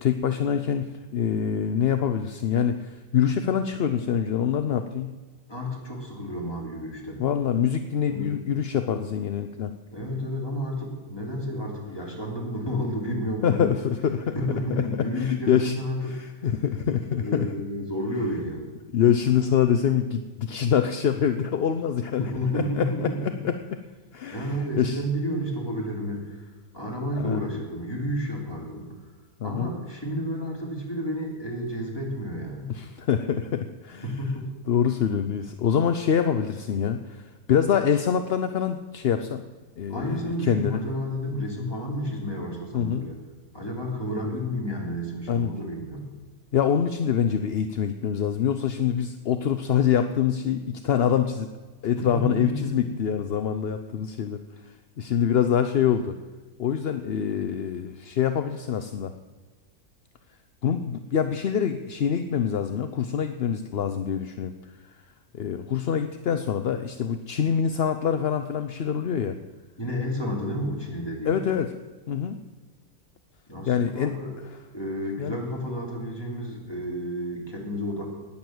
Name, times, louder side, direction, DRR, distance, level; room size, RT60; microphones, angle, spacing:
voice 1, 0.0-5.1 7.2-9.7 13.4-14.3 14.8-15.8 16.0-17.5 18.9-23.6 24.1-25.0 27.2-27.4 29.4-29.7 32.7-34.1 34.7-39.4 39.8-40.8 42.7-43.1 45.3-45.5 46.5-51.5 51.8-56.2 56.6-59.1 60.6-64.5 65.3-69.4 71.2-71.7 72.1-72.4 73.7-74.1 75.2-75.4, left 8 dB, 55° left, 9 dB, 0.8 m, -25 dB
voice 2, 5.5-7.2 8.1-8.4 9.9-13.8 14.3-16.5 17.1-18.6 22.2-23.4 24.3-26.4 26.7-28.9 29.4-32.7 34.0-34.5 39.9-43.2 43.5-46.1 52.0-52.9 69.8-71.4 73.5-74.3 74.7-78.1, equal, 15° left, -2 dB, 3.6 m, -31 dB
19.5 x 7.2 x 7.9 m, 1.4 s
omnidirectional pair, 1.6 m